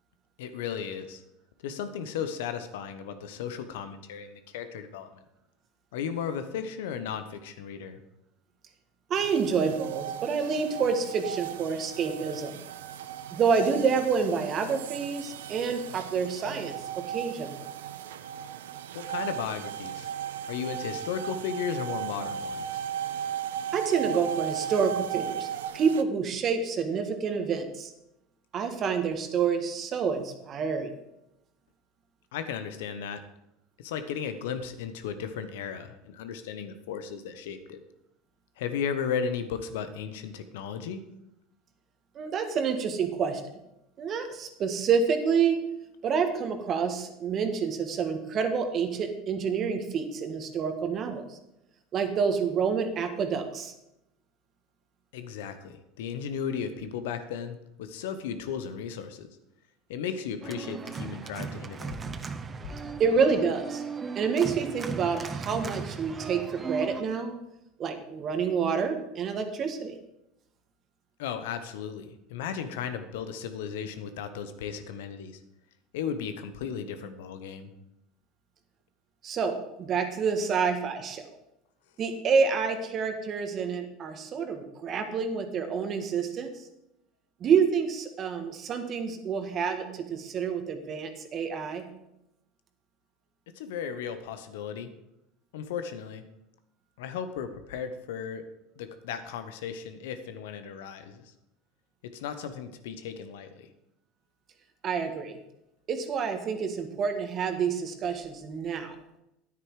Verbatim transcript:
It really is. There's something so satisfying about the social commentary and the character development. Are you more of a fiction or a nonfiction reader? I enjoy both, but I lean towards fiction for escapism. Though I do dabble in biographies and popular science occasionally. What kind of biographies? Are you into historical figures or more modern ones? I tend to go for historical figures, people who shape significant events. I find their stories so inspiring. I can understand that. It's like getting a glimpse into a different era and understanding the forces that shaped it. Have you ever read any books about ancient technology? Mm, That's an interesting question. Not specifically, but I've come across mentions of some incredible ancient engineering feats in historical novels, like those Roman aqueducts. Exactly. The ingenuity of people back then, with so few tools and resources. It makes you appreciate the human drive to innovate. It really does. And it makes me think about how much we take for granted now, like running water and electricity. Oh, absolutely. Imagine trying to build a civilization without those basic amenities. It would be a completely different ballgame. So, back to the sci fi show. The A I characters in it are sort of grappling with their own existence. Do you think um, some things we'll have to consider with advanced A I? It's a very real possibility. Unfortunately, I hope we're prepared for the, that conversation if and when it arises. It's not something to be taken lightly. I agree. It's why I think it's important to have these discussions now.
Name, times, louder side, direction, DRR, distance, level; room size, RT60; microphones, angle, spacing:
voice 1, 0.4-1.2 1.6-5.1 5.9-8.0 18.9-20.1 20.5-22.9 32.3-33.2 33.8-37.8 38.6-41.0 55.1-59.3 59.9-61.9 71.2-75.4 75.9-77.7 93.5-94.9 95.5-96.2 97.0-98.4 98.8-101.3 102.0-103.7, left 7 dB, 75° left, 10 dB, 1.0 m, -35 dB
voice 2, 9.1-12.5 13.3-17.6 23.7-25.5 25.7-27.9 28.5-30.9 42.1-43.4 44.0-45.6 46.0-51.4 51.9-53.7 63.0-63.8 64.1-67.3 67.8-69.9 79.2-81.3 82.0-86.7 87.4-91.8 104.8-105.4 105.9-108.9, right 6 dB, 45° right, 6 dB, 1.6 m, -28 dB
sound 1, 9.1-26.0, right 9 dB, 85° right, 0.5 m, -36 dB
Organ, 60.4-67.0, right 5 dB, 25° right, 0.8 m, -37 dB
9.7 x 9.3 x 4.8 m, 0.86 s
hypercardioid pair, 90°, 0 cm